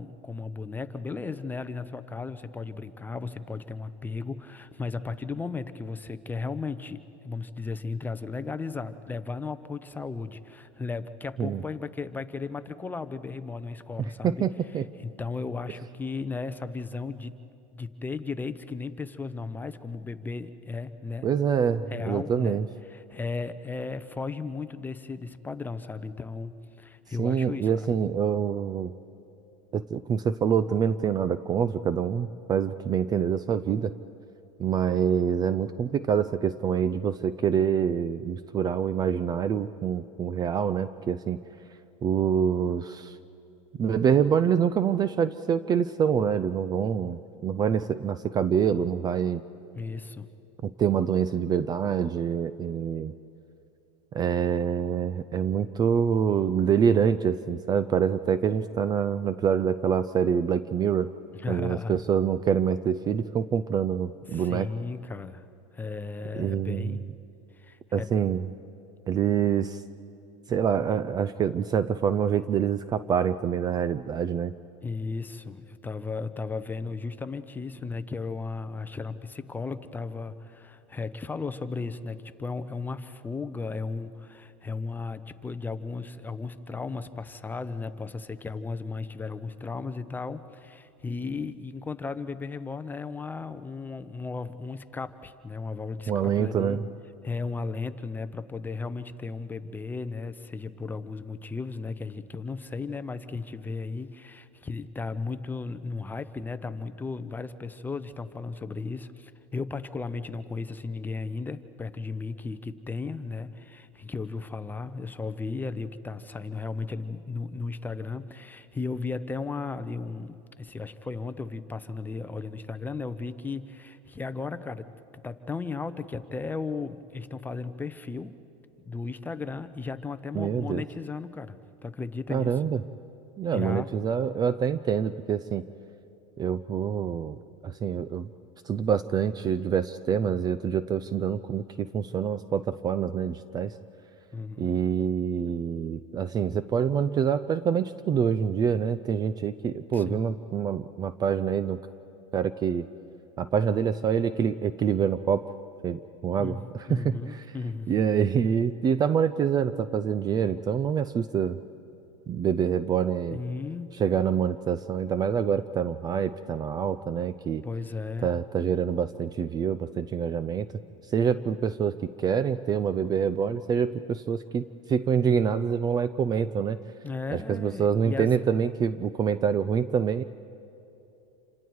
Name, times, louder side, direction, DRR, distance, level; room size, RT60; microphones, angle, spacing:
voice 1, 0.0-14.4 15.0-17.4 17.7-21.3 21.9-22.6 22.9-28.0 49.8-50.3 61.3-61.9 64.3-65.4 65.7-67.0 67.6-68.2 74.8-96.8 97.2-124.9 125.2-128.3 128.8-132.5 133.5-133.9 144.3-144.7 149.9-150.2 156.4-156.6 156.9-157.9 163.3-164.0 167.6-168.3 177.0-178.4, left 4 dB, 10° left, 11 dB, 0.7 m, -35 dB
voice 2, 14.2-14.8 21.2-22.7 27.2-28.9 29.7-33.9 34.6-41.4 42.0-43.2 43.8-49.4 50.6-53.1 54.1-61.1 61.5-64.7 66.3-67.0 67.9-68.4 69.1-69.8 70.5-74.5 96.1-96.9 130.3-130.8 132.3-132.8 133.4-135.6 136.4-137.4 137.6-138.3 138.7-143.7 144.6-151.8 152.3-152.9 153.4-155.4 155.8-157.4 157.9-161.6 162.3-163.4 164.0-167.6 168.2-170.6 171.1-176.8 177.3-180.2, right 7 dB, 25° right, 14 dB, 0.5 m, -26 dB
28.0 x 26.0 x 4.7 m, 2.8 s
supercardioid pair, 130°, 16 cm